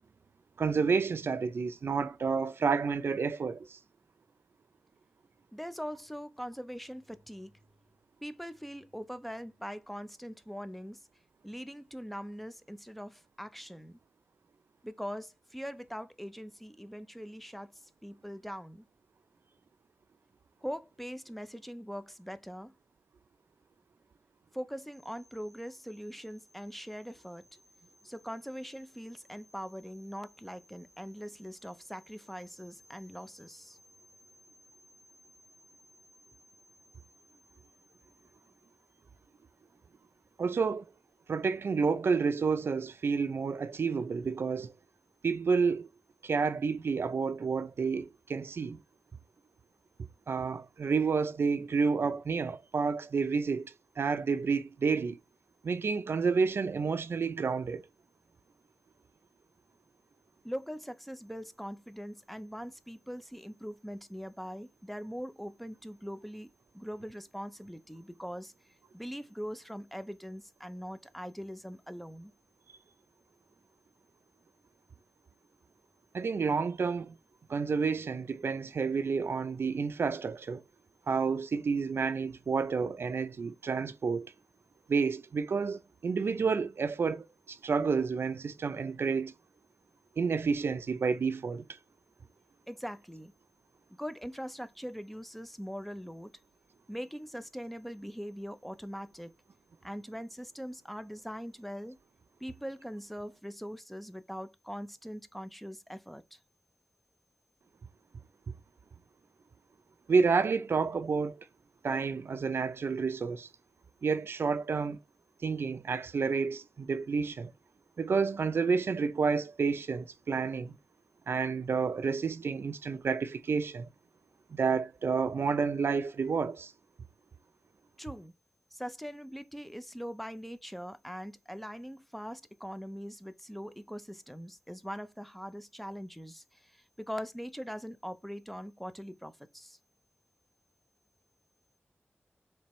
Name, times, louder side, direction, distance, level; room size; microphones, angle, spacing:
voice 1, 0.6-3.8 40.4-40.8 41.3-44.7 45.2-45.9 46.2-48.8 50.3-55.2 55.6-57.9 76.1-77.2 77.5-80.6 81.1-84.3 84.9-89.3 90.2-91.8 110.1-111.5 111.8-113.5 114.0-115.0 115.4-117.5 118.0-120.8 121.3-123.9 124.5-126.7, right 5 dB, 70° right, 0.4 m, -30 dB
voice 2, 5.5-7.5 8.2-11.0 11.4-14.0 14.8-18.8 20.6-22.7 24.5-27.4 28.0-33.8 60.4-66.5 66.7-68.5 68.9-72.3 92.7-93.3 94.0-96.3 96.9-99.3 99.8-102.0 102.4-106.4 128.0-128.3 128.7-139.8, equal, 5° left, 0.5 m, -42 dB
4.5 x 3.3 x 3.0 m
wide cardioid pair, 115°, 4 cm